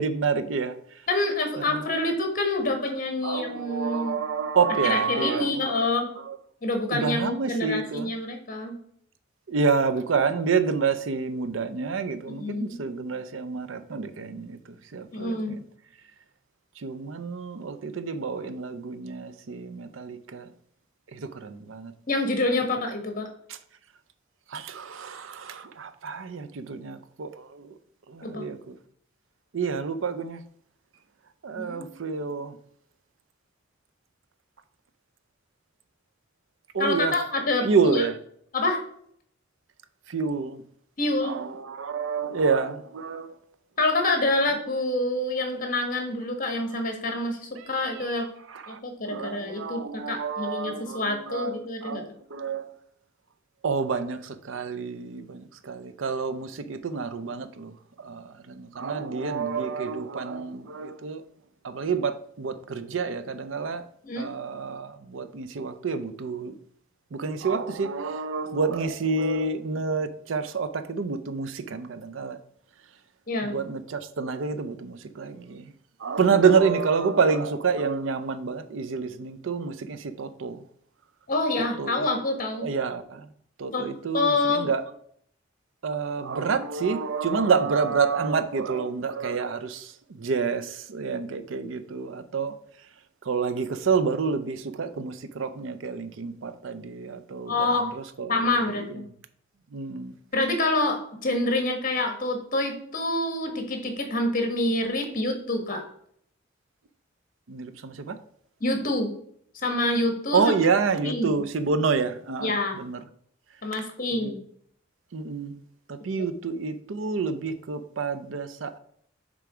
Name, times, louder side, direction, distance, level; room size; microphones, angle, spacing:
voice 1, 0.0-1.1 1.6-1.9 3.2-6.4 6.9-8.1 9.5-15.6 16.8-20.5 21.1-21.9 23.5-23.6 24.5-27.7 28.1-28.8 29.5-30.4 31.4-32.6 36.7-37.2 37.6-38.2 40.1-40.6 41.2-43.3 47.6-48.8 49.1-52.8 53.6-61.2 61.6-63.9 64.2-66.6 67.1-72.4 73.4-75.7 76.0-80.6 81.6-82.1 82.6-83.3 83.6-84.9 85.8-92.6 93.2-99.0 99.7-100.1 107.5-108.2 110.3-113.0 113.7-113.8 114.1-114.3 115.1-115.6 115.9-118.8, right 5 dB, 75° right, 0.5 m, -28 dB
voice 2, 1.1-4.2 4.9-6.1 6.6-8.8 12.3-12.8 15.1-15.6 22.1-23.3 28.2-28.5 31.6-31.9 36.8-37.9 38.5-38.8 41.0-41.4 43.8-48.3 48.7-52.0 64.0-64.3 73.3-73.6 81.3-82.7 83.7-83.9 84.1-84.7 97.5-97.9 98.3-99.1 100.3-105.8 108.6-109.1 109.6-110.6 111.0-111.4 112.4-112.8 113.6-114.4, left 2 dB, 45° left, 1.3 m, -27 dB
6.7 x 3.7 x 4.8 m
head